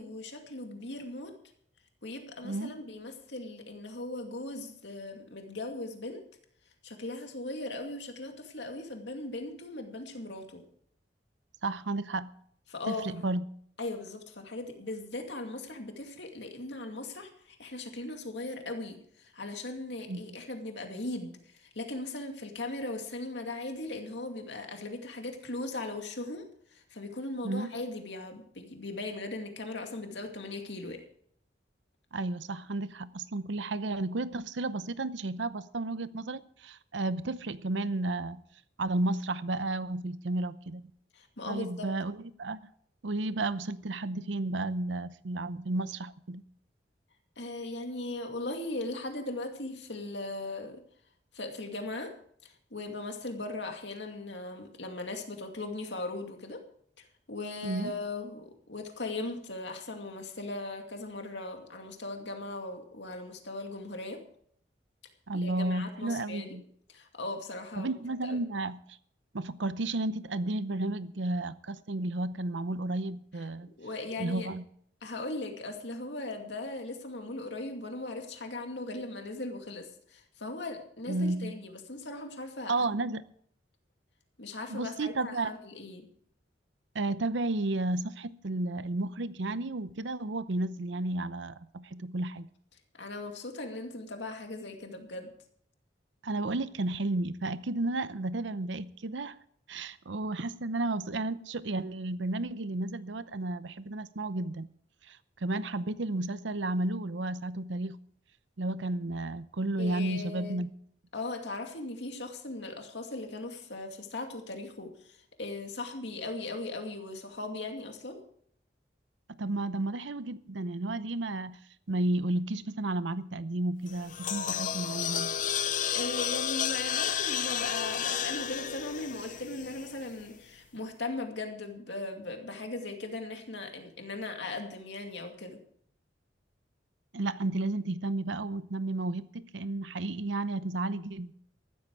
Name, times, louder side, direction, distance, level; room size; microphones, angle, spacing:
voice 1, 0.0-1.3 2.0-6.2 6.8-10.6 12.7-13.2 13.8-26.5 26.7-31.0 41.1-41.9 47.4-50.8 51.3-52.1 52.4-56.6 57.3-64.2 65.3-66.6 66.9-67.9 68.2-68.4 73.8-74.5 75.0-82.9 84.4-86.1 92.9-95.3 109.8-110.6 111.1-118.2 125.9-135.6, left 2 dB, 70° left, 2.4 m, -38 dB
voice 2, 2.4-2.7 11.6-12.3 12.9-13.4 20.1-20.2 27.4-27.7 32.1-38.4 38.8-40.8 41.5-42.6 43.0-46.4 57.6-57.9 65.3-66.6 67.8-68.8 69.3-73.7 74.2-74.6 81.1-81.5 82.7-83.2 84.7-85.5 86.9-92.5 96.2-99.4 99.7-104.7 105.1-108.0 108.6-110.7 119.4-121.6 121.9-125.3 137.1-141.3, right 2 dB, 80° right, 0.7 m, -32 dB
sound 1, 123.9-130.2, left 9 dB, 45° left, 0.6 m, -32 dB
14.0 x 13.0 x 4.8 m
head